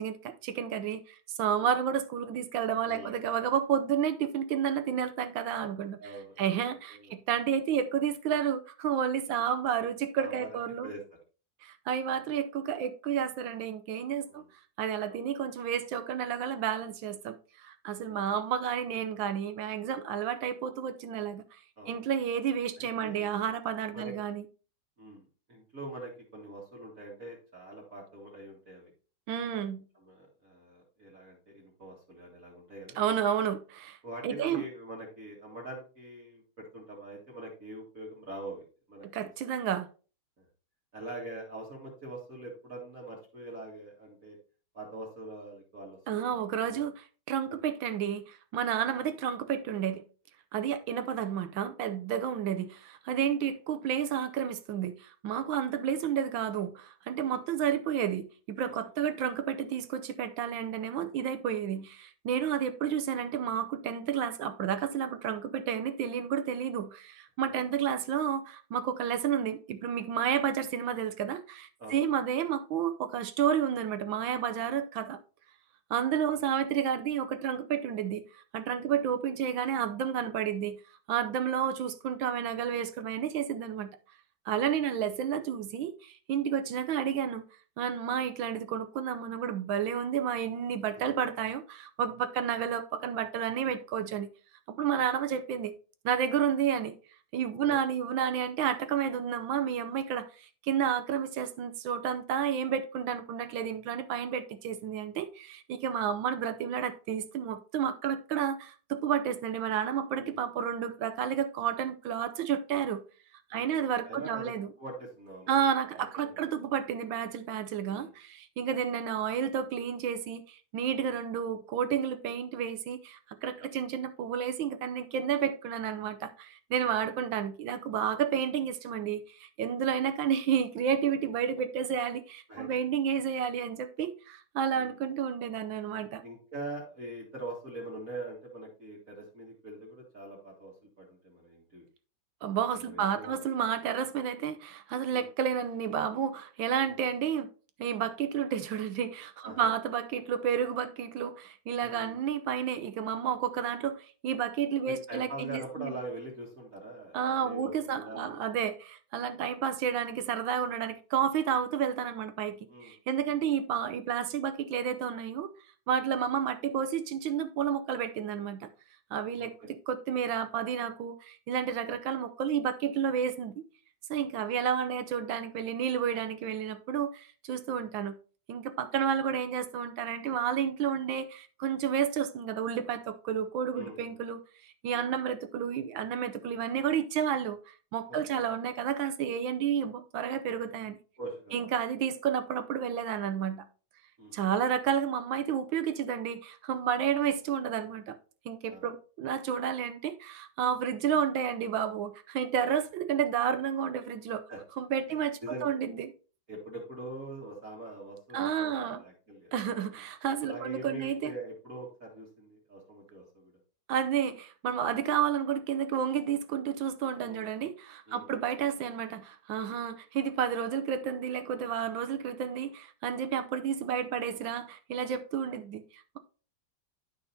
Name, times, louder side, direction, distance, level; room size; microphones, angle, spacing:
voice 1, 0.0-6.0 6.4-10.9 11.6-14.4 14.8-21.6 21.9-24.4 29.3-29.8 32.9-34.0 34.2-34.6 39.1-39.9 46.1-50.0 50.5-75.2 75.9-80.8 81.1-83.9 84.5-87.4 87.8-94.3 94.7-95.7 96.0-96.9 97.3-113.0 113.5-114.7 115.5-136.2 142.4-147.5 147.8-156.0 157.1-165.5 165.9-168.7 169.1-173.6 174.1-178.2 178.5-191.0 191.5-193.6 194.3-198.2 198.4-204.4 204.8-206.1 208.3-209.0 209.5-211.3 213.9-226.2, right 8 dB, 75° right, 1.4 m, -31 dB
voice 2, 2.8-3.1 6.0-6.5 6.9-7.2 9.3-9.5 10.2-10.5 10.8-11.0 14.3-14.5 15.1-15.2 18.0-18.3 21.8-22.0 22.8-23.3 23.9-24.1 25.0-28.9 29.5-29.6 30.0-33.0 34.0-39.3 40.4-40.5 40.9-44.4 44.7-46.9 47.4-47.6 57.2-57.4 58.7-58.8 61.7-61.8 67.5-67.6 71.8-72.0 76.3-76.5 78.9-79.1 84.5-84.7 88.1-88.3 93.6-93.8 97.6-97.8 110.2-110.4 113.5-114.5 114.8-116.5 117.9-118.1 118.6-118.8 121.0-121.2 123.6-123.7 126.8-126.9 132.5-132.8 134.7-135.0 136.2-141.9 142.8-143.4 145.1-145.3 146.8-147.0 149.4-149.7 151.8-152.2 154.9-158.4 162.7-162.9 166.1-166.2 169.3-169.7 171.8-172.0 174.3-174.4 177.7-177.9 183.7-184.2 184.9-185.1 188.1-188.4 191.2-191.7 194.2-194.3 198.7-198.9 204.5-204.6 205.4-205.7 206.5-209.5 210.4-213.5 217.2-217.7 218.1-218.3, right 2 dB, 45° right, 1.9 m, -44 dB
10.0 x 5.6 x 2.7 m
omnidirectional pair, 2.3 m